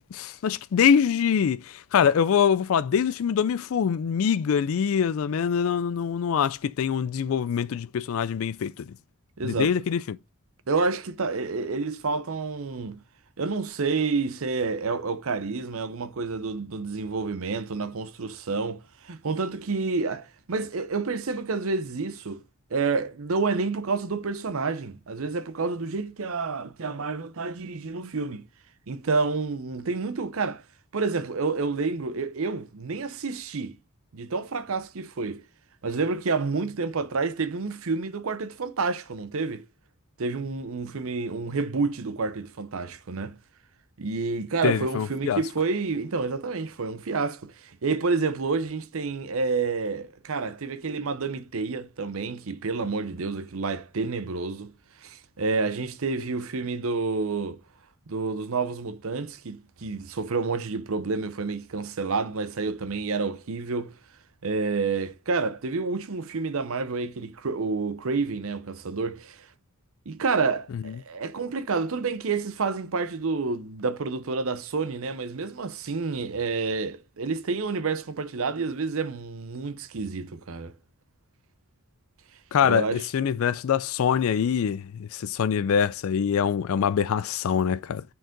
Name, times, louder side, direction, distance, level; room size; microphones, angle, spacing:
voice 1, 0.1-8.9 9.4-10.2 44.6-45.4 82.5-88.0, left 7 dB, 65° left, 0.3 m, -24 dB
voice 2, 9.4-9.7 10.7-13.0 13.4-22.4 22.7-28.5 28.9-30.6 30.9-33.8 34.1-35.4 35.8-39.7 40.2-43.4 44.0-54.7 55.0-57.6 58.1-63.9 64.4-69.4 70.1-80.7 82.7-83.0, right 4 dB, 65° right, 0.7 m, -29 dB
6.3 x 4.6 x 5.1 m
head